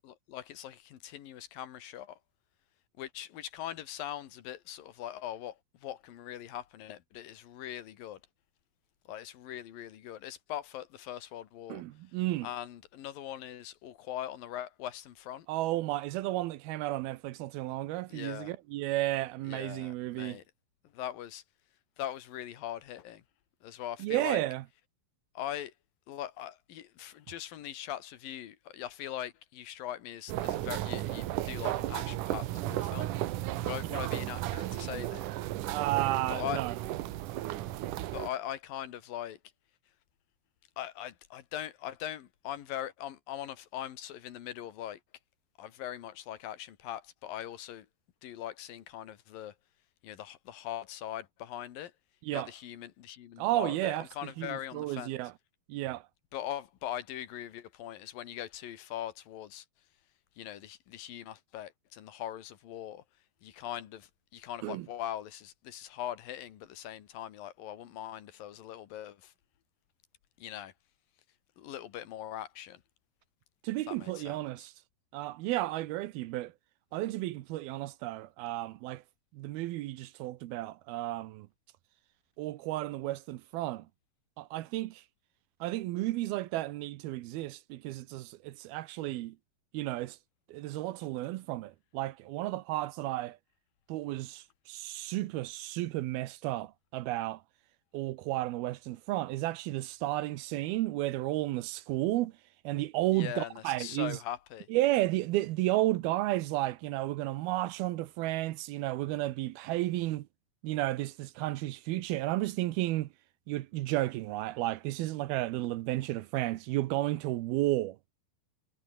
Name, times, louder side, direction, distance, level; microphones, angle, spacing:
voice 1, 0.0-2.2 3.0-8.2 9.1-11.8 12.1-12.2 12.4-15.5 18.1-18.5 19.5-20.4 20.8-21.4 22.0-23.2 23.6-24.4 25.4-25.7 26.1-33.1 33.6-35.3 36.3-36.6 38.1-39.4 40.8-45.0 45.6-47.9 48.2-49.6 50.0-51.9 52.3-55.2 56.3-59.7 60.4-63.0 63.4-69.3 70.4-70.7 71.6-72.8 73.9-74.4 103.1-104.7, left 11 dB, 70° left, 3.4 m, -41 dB
voice 2, 11.7-12.5 15.5-20.4 24.0-24.6 33.9-34.0 35.7-36.7 52.2-52.5 53.4-54.1 54.4-55.3 55.7-56.1 64.6-64.9 73.6-74.7 75.1-76.5 76.9-79.0 79.3-81.5 82.4-83.9 84.4-85.0 85.6-89.4 89.7-90.2 90.5-93.4 93.9-97.4 97.9-102.4 102.6-104.2 104.7-110.3 110.6-113.1 113.5-118.1, right 16 dB, 85° right, 2.8 m, -32 dB
sound 1, 30.3-38.3, right 15 dB, 70° right, 2.2 m, -34 dB
omnidirectional pair, 4.3 m